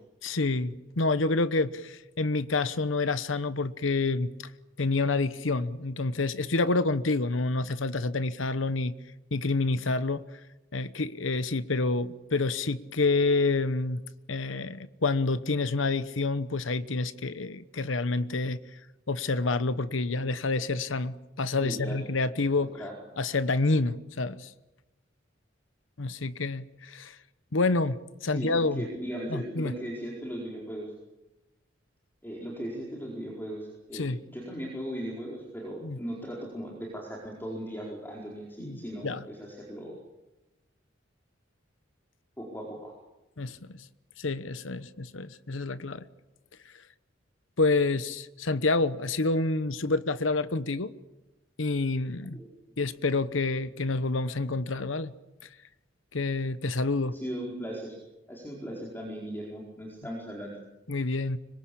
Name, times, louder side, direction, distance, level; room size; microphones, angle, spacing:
voice 1, 0.2-4.3 4.8-8.9 9.3-10.2 10.7-14.0 14.3-18.6 19.1-22.7 23.2-24.5 26.0-27.2 27.5-28.8 29.3-29.7 33.9-34.2 35.8-36.0 38.6-39.2 43.4-43.8 44.2-46.0 47.6-50.9 51.6-52.4 52.8-55.1 55.4-55.5 56.1-57.2 60.9-61.4, left 3 dB, 90° left, 1.0 m, -28 dB
voice 2, 21.6-22.0 22.8-22.9 28.3-30.9 32.2-39.9 42.4-42.9 52.3-52.5 57.1-58.0 58.3-60.6, equal, 10° left, 4.7 m, -38 dB
25.5 x 22.5 x 8.6 m
head